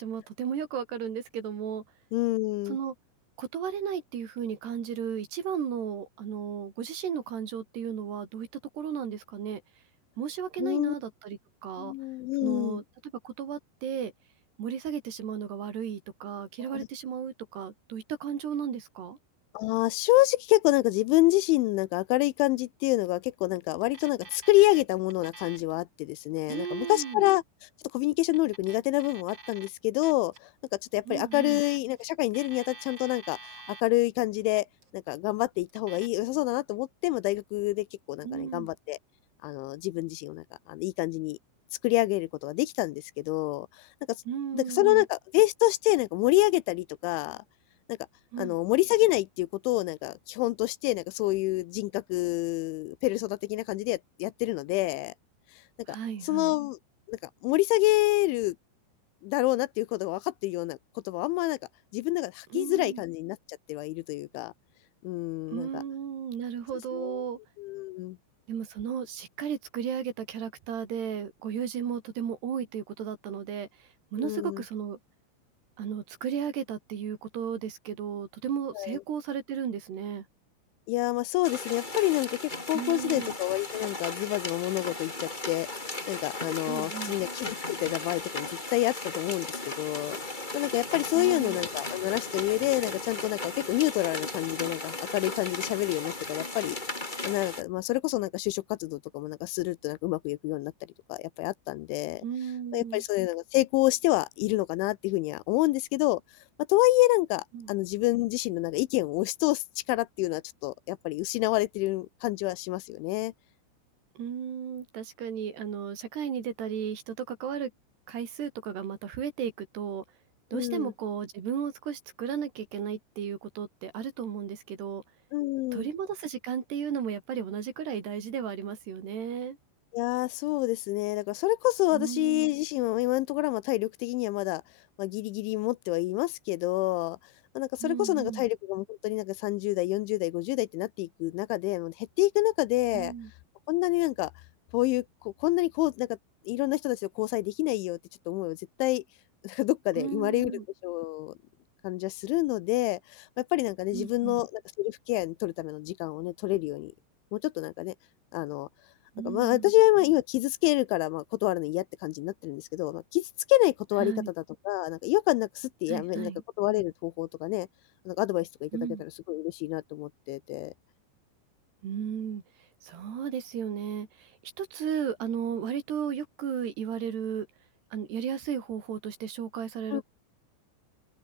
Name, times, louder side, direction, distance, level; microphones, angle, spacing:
voice 1, 0.0-1.8 2.7-2.9 3.4-8.5 8.7-9.6 10.2-11.9 12.4-12.8 13.2-14.1 14.6-19.2 26.5-27.3 31.1-31.6 38.2-38.7 44.3-45.0 48.3-48.6 55.9-56.5 62.5-63.0 65.5-67.4 68.5-75.0 75.8-80.3 82.7-83.3 86.7-87.2 91.1-91.6 102.2-103.0 107.5-107.7 114.2-117.7 118.1-120.0 120.5-125.0 125.7-129.6 131.9-132.5 137.8-138.5 142.9-143.3 150.0-150.6 153.9-154.4 159.2-159.7 164.0-164.3 165.9-166.4 168.7-169.0 171.8-172.4 172.8-177.5 177.9-180.0, right 8 dB, 60° right, 4.9 m, -34 dB
voice 2, 2.1-2.8 10.6-10.9 11.8-12.8 16.7-16.9 19.5-27.4 27.9-30.3 30.7-33.4 33.7-34.6 34.9-39.0 39.4-41.4 41.8-43.7 44.1-44.2 44.5-47.4 47.9-48.0 48.4-55.1 55.9-56.0 56.2-56.8 57.1-58.6 59.2-60.8 61.1-61.6 61.9-64.5 65.0-65.8 66.9-67.2 67.6-68.2 74.2-74.6 78.8-79.0 80.9-82.4 82.7-85.7 86.1-90.2 90.5-96.8 97.2-100.7 101.1-102.2 102.7-106.2 106.7-113.3 120.5-120.9 125.3-125.9 129.9-134.6 135.0-137.2 137.6-143.1 143.7-144.3 144.7-146.1 146.5-148.0 148.3-149.0 149.4-150.5 150.8-151.3 151.8-156.9 157.3-157.9 158.3-158.7 159.2-164.1 164.7-166.3 166.6-167.7 168.1-168.7 169.0-170.7 179.9-180.0, left 19 dB, 85° left, 3.1 m, -27 dB
Alarm, 23.8-24.8 25.1-25.7 26.3-27.4 28.2-29.7 30.0-30.4 31.1-32.0 32.3-33.9 34.4-34.9 35.7-36.1, right 2 dB, 20° right, 6.4 m, -47 dB
sound 1, 81.4-97.6, left 2 dB, 10° left, 2.9 m, -36 dB
omnidirectional pair, 5.5 m